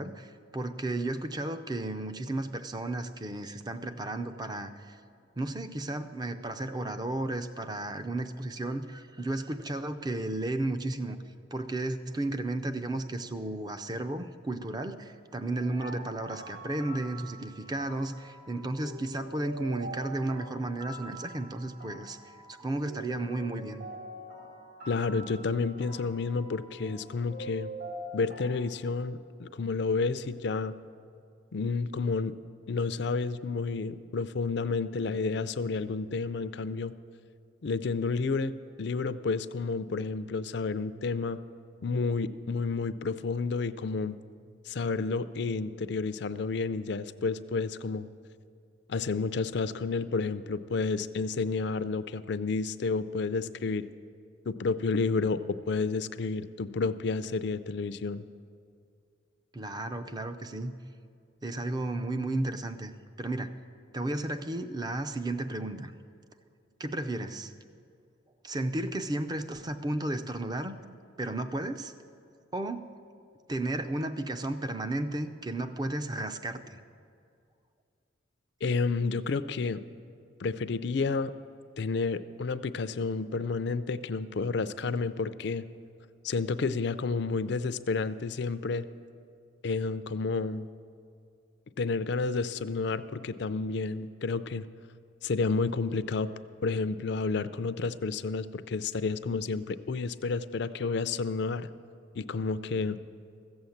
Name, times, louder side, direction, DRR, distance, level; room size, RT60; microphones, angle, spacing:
voice 1, 0.0-5.0 5.4-11.2 11.5-23.9 59.5-60.7 61.4-62.9 63.2-63.5 63.9-65.9 66.8-67.5 68.4-70.8 71.2-71.9 72.5-72.9 73.5-76.8, right 2 dB, 20° right, 9 dB, 0.5 m, -33 dB
sound 1, 15.6-28.7, right 1 dB, 60° right, 3.9 m, -45 dB
voice 2, 24.9-27.7 28.1-30.7 31.5-32.3 32.7-36.9 37.6-38.5 38.8-41.4 41.8-44.2 44.7-48.1 48.9-53.8 54.5-55.4 55.7-58.2 78.6-79.8 80.4-81.3 81.8-85.6 86.2-88.9 89.6-90.7 91.8-94.7 95.2-96.3 96.6-101.7 102.1-103.0, left 4 dB, 60° left, 13 dB, 0.4 m, -30 dB
14.5 x 7.9 x 7.2 m, 2.4 s
head